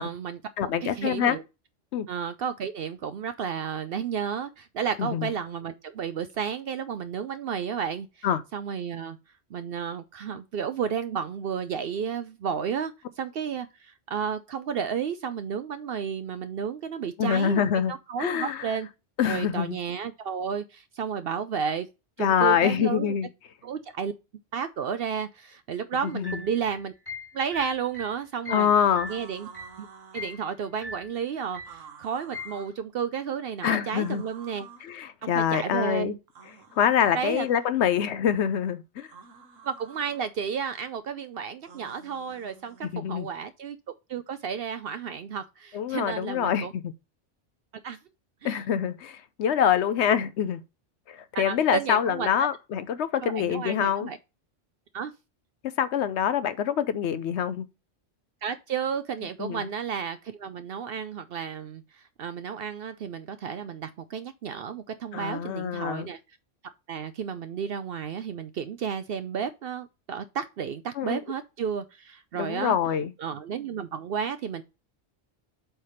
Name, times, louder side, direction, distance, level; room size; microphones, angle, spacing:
voice 1, 0.0-1.4 2.1-8.3 8.5-9.2 9.5-18.9 19.3-21.9 22.2-23.1 23.6-24.1 24.5-26.9 27.3-28.7 29.1-29.5 29.8-29.9 30.1-34.7 35.2-36.2 37.1-37.5 39.6-46.7 47.8-48.0 48.4-48.6 51.3-52.5 53.2-54.2 54.9-55.1 58.4-66.2 66.9-72.8 73.2-74.6, right 7 dB, 60° right, 0.6 m, -32 dB
voice 2, 0.6-1.4 1.9-2.1 5.0-5.3 8.2-8.4 17.2-17.9 18.2-18.7 19.2-19.8 22.2-23.3 26.1-26.4 28.5-29.1 33.6-34.2 34.8-36.1 36.7-39.1 42.9-43.3 45.7-46.8 48.4-50.6 51.1-54.1 55.8-57.7 59.4-59.7 65.1-66.1 71.0-71.2 72.4-73.1, left 8 dB, 70° left, 0.8 m, -25 dB
sound 1, 26.0-29.8 30.1-30.4 30.8-31.2 31.5-31.9 32.3-32.6, left 2 dB, 20° left, 1.6 m, -40 dB
sound 2, 29.0-30.4 31.6-32.8 33.9-34.9 36.3-37.7 39.0-40.2 41.6-42.9, right 5 dB, 90° right, 1.5 m, -50 dB
7.9 x 3.4 x 5.5 m
omnidirectional pair, 1.3 m